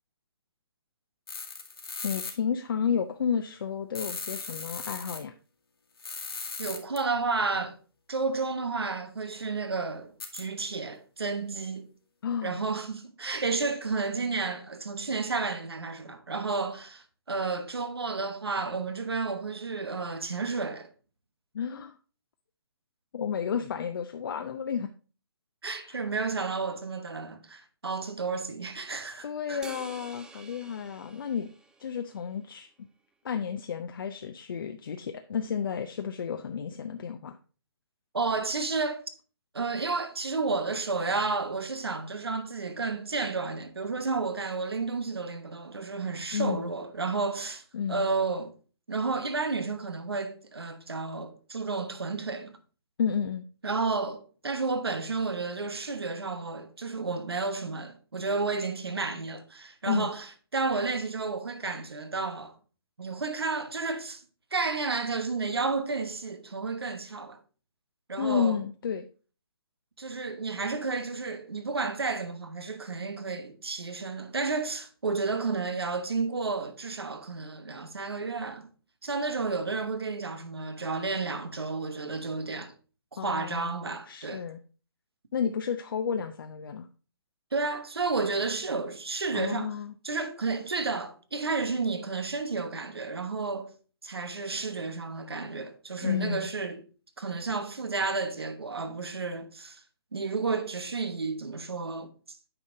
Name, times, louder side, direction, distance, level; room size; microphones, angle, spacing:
sound 1, 1.3-2.3 4.0-5.2 6.0-7.0 10.2-10.4, left 4 dB, 75° left, 1.9 m, -37 dB
voice 1, 2.0-5.3 12.2-12.6 21.5-22.0 23.1-24.9 25.8-26.0 29.2-31.5 31.8-32.7 33.2-37.4 46.3-46.6 47.7-48.1 53.0-53.4 59.9-60.1 68.2-69.1 83.2-83.8 84.1-84.6 85.3-86.9 89.3-89.9 96.0-96.5, left 7 dB, 60° left, 0.6 m, -31 dB
voice 2, 6.6-7.8 8.1-11.9 12.4-20.9 25.6-29.6 38.1-39.0 39.5-47.6 47.9-48.5 48.9-52.6 53.6-60.3 60.5-62.6 63.0-64.2 64.5-67.4 68.1-68.6 70.0-78.7 79.0-82.7 83.1-84.5 87.5-89.7 90.0-93.7 94.0-96.9 97.2-99.8 100.1-102.4, right 4 dB, 85° right, 1.2 m, -31 dB
sound 2, 29.6-32.3, right 4 dB, 5° right, 0.4 m, -48 dB
9.0 x 5.1 x 3.7 m
figure-of-eight pair, 140°, 13 cm